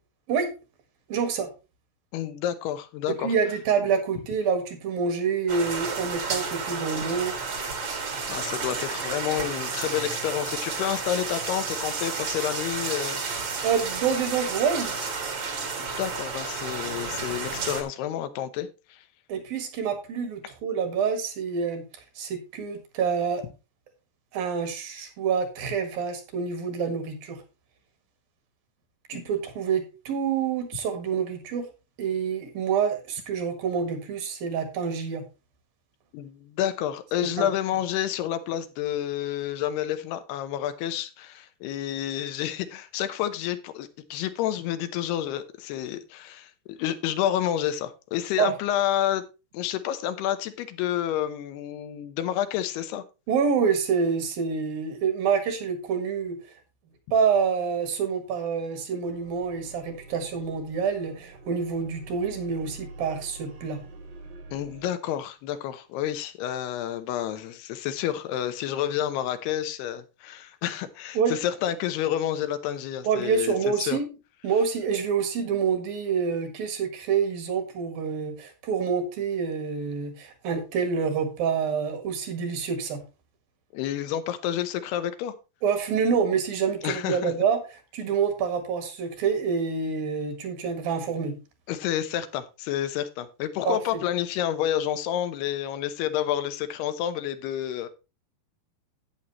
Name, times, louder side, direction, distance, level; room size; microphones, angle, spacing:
voice 1, 1.1-1.5 3.2-7.3 13.6-15.0 19.3-21.8 22.2-23.4 24.3-27.4 29.1-31.7 32.0-35.2 37.2-37.5 48.4-48.5 53.3-56.4 57.1-63.8 71.1-71.4 73.0-74.1 74.4-83.0 85.6-87.6 87.9-91.4 93.7-94.0, right 6 dB, 65° right, 3.4 m, -27 dB
voice 2, 2.1-3.3 8.3-13.2 15.8-19.0 29.1-29.3 36.1-49.2 49.5-53.0 64.5-74.0 83.7-85.4 86.8-87.3 91.7-97.9, left 11 dB, 80° left, 2.9 m, -29 dB
sound 1, 5.5-17.8, right 4 dB, 45° right, 1.7 m, -31 dB
sound 2, 59.0-64.8, right 2 dB, 85° right, 4.9 m, -45 dB
11.5 x 9.1 x 3.0 m
omnidirectional pair, 4.7 m